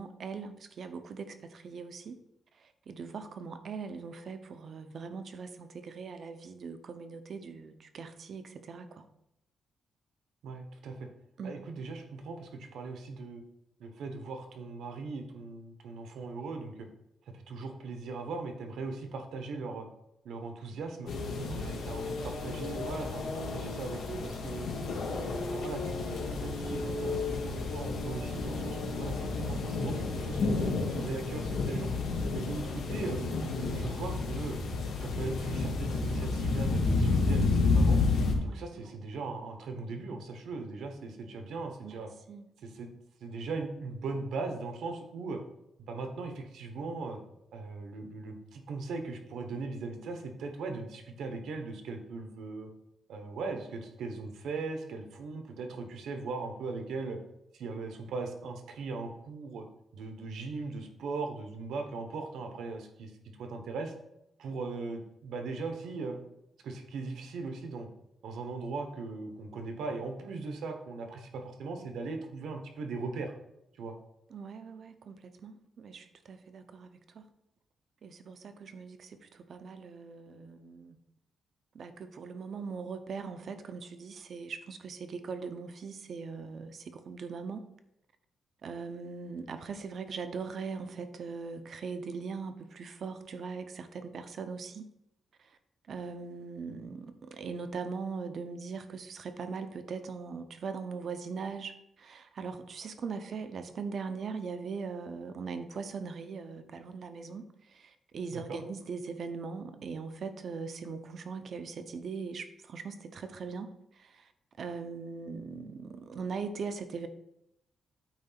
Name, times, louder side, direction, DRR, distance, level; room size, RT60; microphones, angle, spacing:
voice 1, 0.0-2.2 2.5-9.1 11.4-11.6 38.3-38.9 41.8-42.0 42.3-42.5 74.3-77.3 78.0-81.0 81.7-87.7 88.6-94.9 95.4-95.6 95.9-114.3 114.6-117.1, right 5 dB, 50° right, 9 dB, 0.7 m, -40 dB
voice 2, 10.4-11.1 11.4-13.4 13.8-16.9 17.3-19.9 20.2-21.1 21.4-24.7 25.1-31.9 32.3-34.6 35.0-38.0 38.4-42.1 42.6-42.9 43.2-45.4 45.9-47.2 47.5-52.7 53.1-57.2 57.5-59.7 59.9-63.1 63.4-63.9 64.4-66.2 66.6-67.9 68.2-73.3 73.8-73.9 108.3-108.6, right 3 dB, 85° right, 5 dB, 1.2 m, -39 dB
sound 1, 21.1-38.3, left 3 dB, 75° left, 1.4 m, -31 dB
8.9 x 3.3 x 5.7 m, 0.82 s
wide cardioid pair, 160°, 0 cm